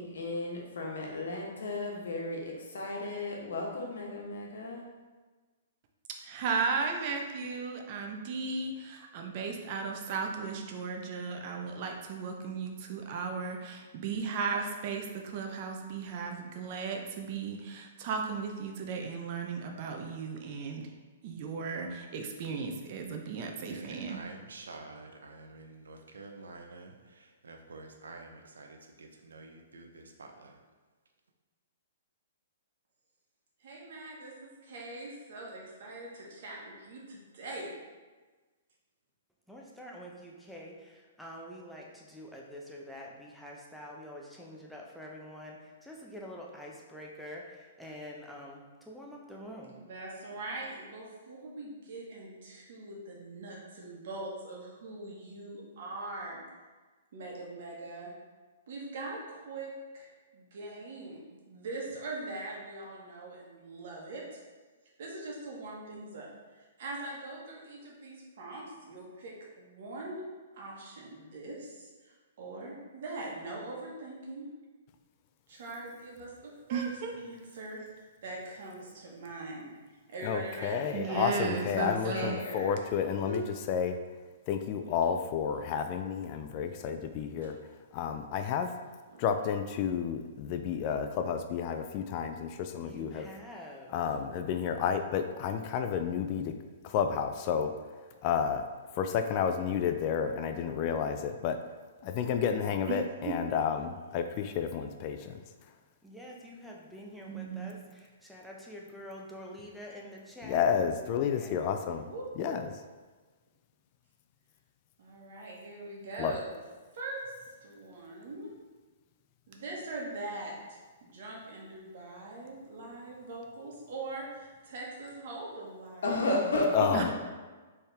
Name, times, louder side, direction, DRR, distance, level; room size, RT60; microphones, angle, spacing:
voice 1, 0.0-4.8 81.8-82.7 83.3-83.4 126.0-127.1, left 2 dB, 75° left, -1 dB, 1.1 m, -33 dB
voice 2, 6.2-20.9 21.2-24.2 76.7-77.1 80.9-82.4 103.3-103.4 107.2-107.7 126.9-127.1, right 5 dB, 45° right, 3 dB, 0.6 m, -35 dB
voice 3, 23.6-30.5, right 3 dB, 85° right, 3 dB, 0.6 m, -49 dB
voice 4, 33.6-37.7 49.8-56.4 57.1-58.1 58.7-64.4 65.0-66.3 66.5-70.2 70.5-74.5 75.5-76.9 77.2-79.7 80.1-81.0 89.1-89.2 112.0-112.6 115.0-116.5 116.9-117.2 117.6-118.5 119.5-126.6, right 2 dB, 60° right, -3 dB, 1.4 m, -42 dB
voice 5, 39.5-49.8 80.7-82.5 92.8-93.9 106.0-110.6 111.1-111.6, equal, ahead, -3 dB, 0.7 m, -47 dB
voice 6, 80.2-84.0 84.5-87.6 87.9-88.7 89.2-93.3 93.9-96.5 96.8-97.7 98.2-98.7 98.9-101.6 102.0-105.4 110.4-112.1 112.4-112.7 116.2-116.3 126.7-127.1, left 7 dB, 40° left, 7 dB, 0.3 m, -31 dB
4.3 x 3.4 x 3.4 m, 1.3 s
hypercardioid pair, 130°, 0 cm